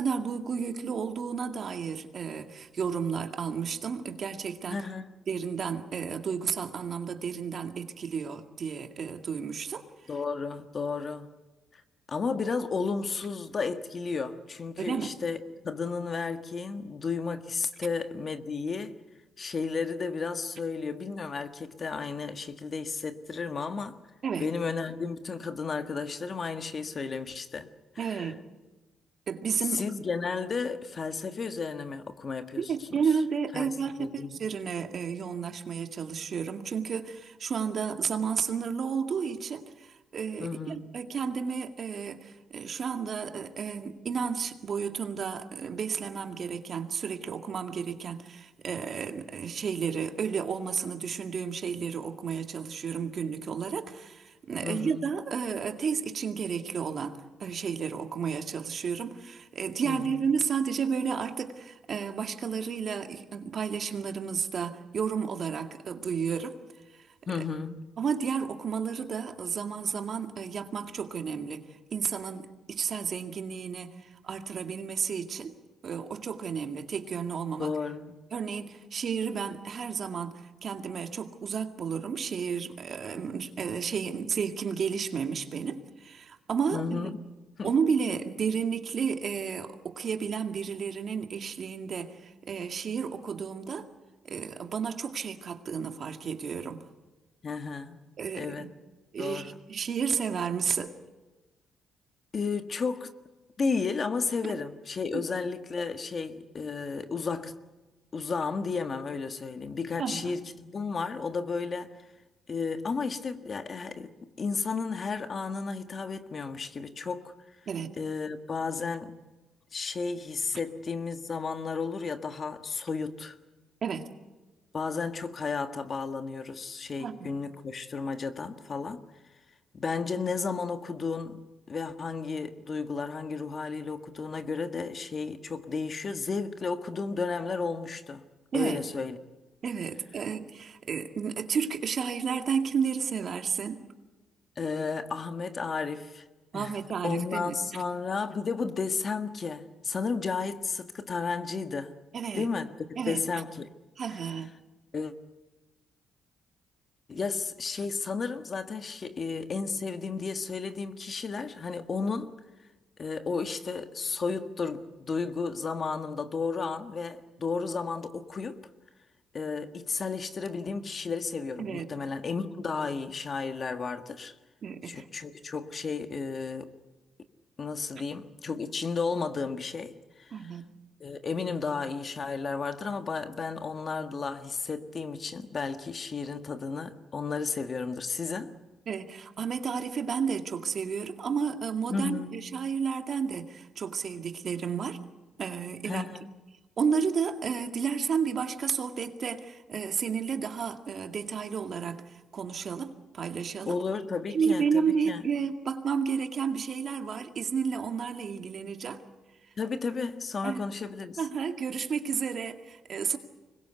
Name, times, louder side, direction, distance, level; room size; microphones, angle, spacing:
voice 1, 0.0-4.8 5.3-9.8 14.8-15.2 24.2-24.5 28.0-28.4 29.3-29.8 32.6-66.6 68.0-73.9 74.2-75.5 75.8-77.7 78.3-87.1 87.6-93.9 94.3-96.8 98.2-98.7 99.1-101.0 104.4-104.6 105.1-105.2 110.0-110.4 117.7-117.9 123.8-124.1 127.0-127.3 138.5-138.8 139.6-143.8 146.5-147.5 152.1-152.5 153.0-153.2 154.0-154.5 171.6-171.9 174.6-175.1 180.3-180.7 188.9-195.0 195.4-196.1 196.8-202.0 202.3-203.7 204.3-209.0 210.4-210.7 211.2-213.2, right 6 dB, 55° right, 2.1 m, -32 dB
voice 2, 4.7-5.0 10.1-11.3 11.7-11.8 12.1-19.0 19.4-24.0 24.4-28.3 29.7-32.7 33.5-33.7 34.0-34.4 40.4-40.9 54.6-55.1 59.9-60.2 67.3-68.0 77.6-78.2 86.7-87.2 87.6-87.7 97.4-98.1 98.4-98.7 99.2-99.6 102.3-103.1 103.6-107.6 108.1-111.9 112.5-117.3 118.0-119.2 119.7-123.3 124.7-129.0 129.7-138.2 138.5-139.2 144.6-146.2 146.5-146.7 147.0-152.0 152.4-152.7 153.1-153.7 154.9-155.1 157.1-162.3 163.0-168.6 169.3-174.3 174.9-176.7 177.6-180.5 181.0-188.6 191.9-192.4 195.9-196.3 203.7-205.2 209.6-211.2, left 4 dB, 40° left, 1.6 m, -33 dB
25.0 x 21.5 x 8.1 m
cardioid pair, 90°, 0 cm